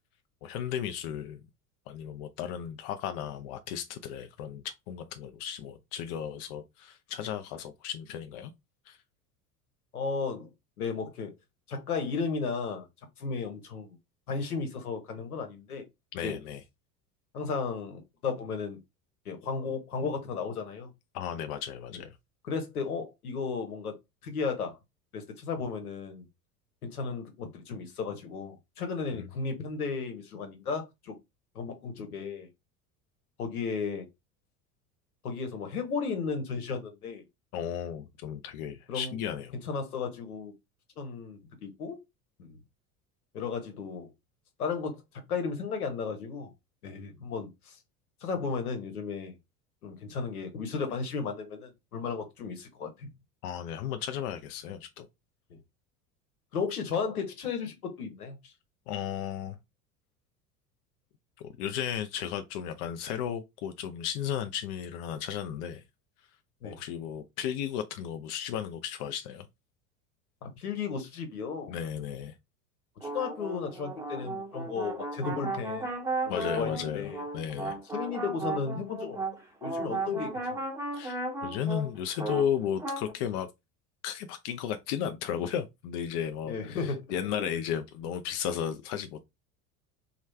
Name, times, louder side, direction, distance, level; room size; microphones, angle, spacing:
voice 1, 0.4-1.4 1.9-8.5 8.9-9.0 16.1-16.6 21.1-22.2 29.1-29.3 37.5-39.6 53.4-55.1 58.9-59.6 61.4-65.8 66.6-69.5 71.7-72.4 76.3-77.8 80.9-83.5 84.0-89.2, left 9 dB, 40° left, 0.4 m, -34 dB
voice 2, 9.9-10.5 10.8-11.3 11.7-12.9 13.2-14.0 14.3-15.8 16.2-16.4 17.3-18.8 19.2-20.9 22.5-23.9 24.2-24.8 25.1-26.2 26.8-31.2 31.5-32.5 33.4-34.1 35.2-37.2 38.9-39.1 39.7-40.5 41.0-42.0 42.4-42.6 43.3-44.1 44.6-45.0 45.3-46.5 46.8-47.8 48.2-49.4 49.8-53.1 55.5-55.6 56.5-58.5 66.6-66.8 70.4-71.8 73.0-75.9 76.2-77.2 77.9-79.2 79.6-80.6 86.5-87.0, left 5 dB, 70° left, 1.1 m, -34 dB
sound 1, 73.0-83.1, right 2 dB, 5° right, 1.2 m, -35 dB
3.1 x 2.3 x 3.3 m
figure-of-eight pair, 75°, 45 cm